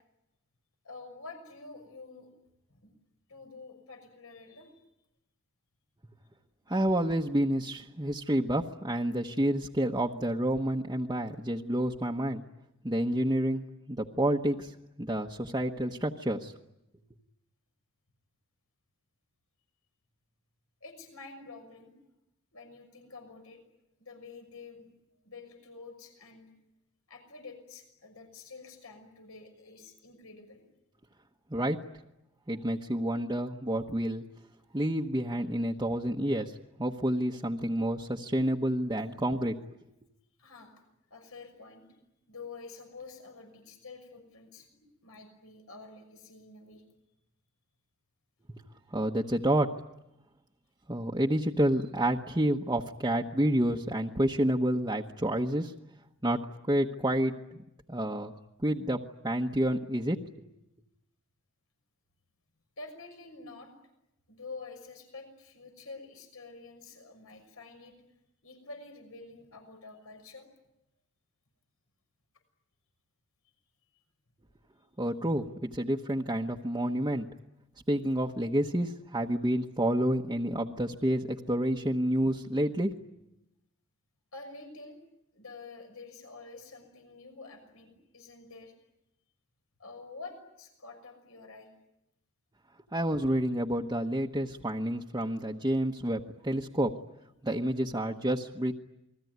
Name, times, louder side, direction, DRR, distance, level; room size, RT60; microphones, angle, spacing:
voice 1, 0.8-2.3 2.7-2.9 3.3-4.8 20.8-21.9 22.5-23.6 24.0-24.9 25.2-26.5 27.1-30.6 40.4-40.7 41.1-42.0 42.3-46.8 62.8-63.7 64.3-67.9 68.4-70.5 84.3-85.0 85.3-88.7 89.8-91.7, left 3 dB, 80° left, 5 dB, 6.1 m, -48 dB
voice 2, 6.7-12.4 12.8-16.5 31.5-31.8 32.5-34.2 34.7-36.5 36.8-39.5 48.9-49.7 50.9-55.7 56.2-56.4 56.7-57.3 57.9-58.3 58.6-59.0 59.2-60.5 75.0-77.3 77.9-82.9 92.9-96.9 97.4-98.7, right 1 dB, 20° right, -1 dB, 1.1 m, -29 dB
29.0 x 21.0 x 9.5 m, 0.88 s
head